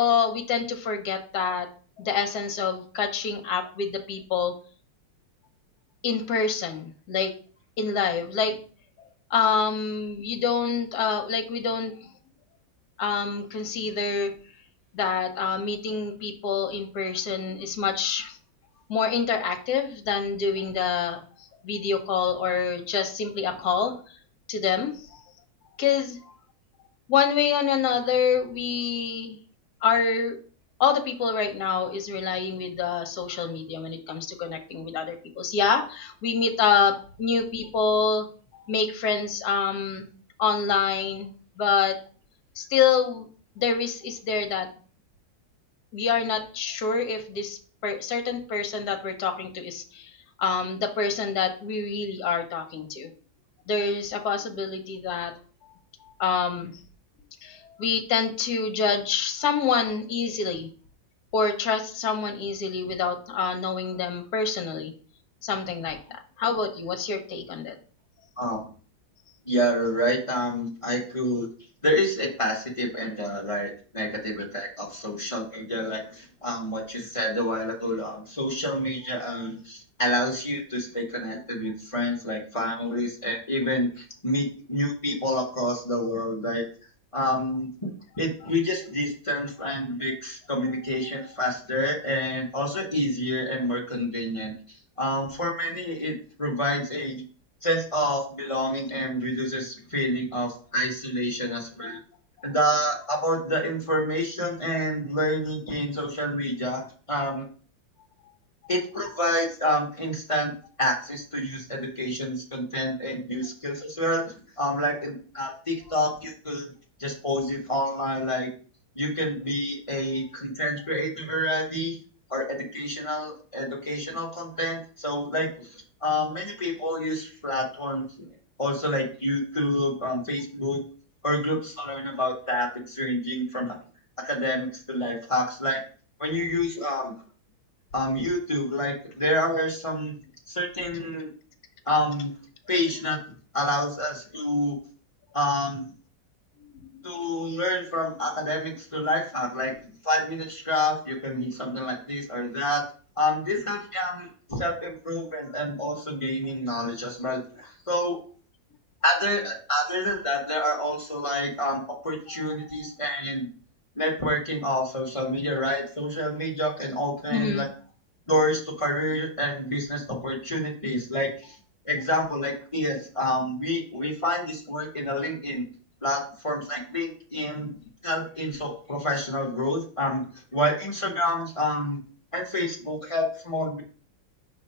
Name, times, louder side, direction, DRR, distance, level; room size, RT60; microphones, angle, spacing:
voice 1, 0.0-1.7 2.0-4.5 6.0-7.3 7.8-8.6 9.3-12.1 13.0-14.3 14.9-18.4 18.9-21.2 21.6-24.0 24.5-25.2 25.8-26.3 27.1-29.4 29.8-30.4 30.8-38.3 38.5-40.1 40.4-42.0 42.6-43.3 43.6-44.7 45.9-47.6 47.8-50.1 50.4-53.1 53.7-55.3 55.6-55.7 56.0-56.7 57.4-60.7 61.3-64.9 65.4-67.7 91.0-91.1 101.8-101.9 102.4-102.5 146.7-146.8 162.3-162.8 167.3-167.7 177.6-177.8, left 6 dB, 60° left, 4 dB, 1.3 m, -26 dB
voice 2, 68.4-68.7 69.5-71.5 71.8-86.7 87.1-87.9 88.2-94.5 95.0-97.2 97.6-102.0 102.4-107.5 108.7-110.5 110.8-116.7 117.0-118.5 118.9-122.0 122.3-128.3 128.6-130.8 131.2-133.8 134.2-135.8 136.2-137.1 137.9-140.2 140.5-141.3 141.9-142.3 142.7-143.2 143.5-144.8 145.3-145.9 147.0-149.7 150.0-152.9 153.2-158.2 159.0-163.5 163.9-167.6 168.3-171.6 171.8-175.6 176.0-177.7 178.0-182.0 182.3-183.8, left 1 dB, 20° left, -1 dB, 0.9 m, -28 dB
5.0 x 3.6 x 5.4 m, 0.40 s
omnidirectional pair, 2.1 m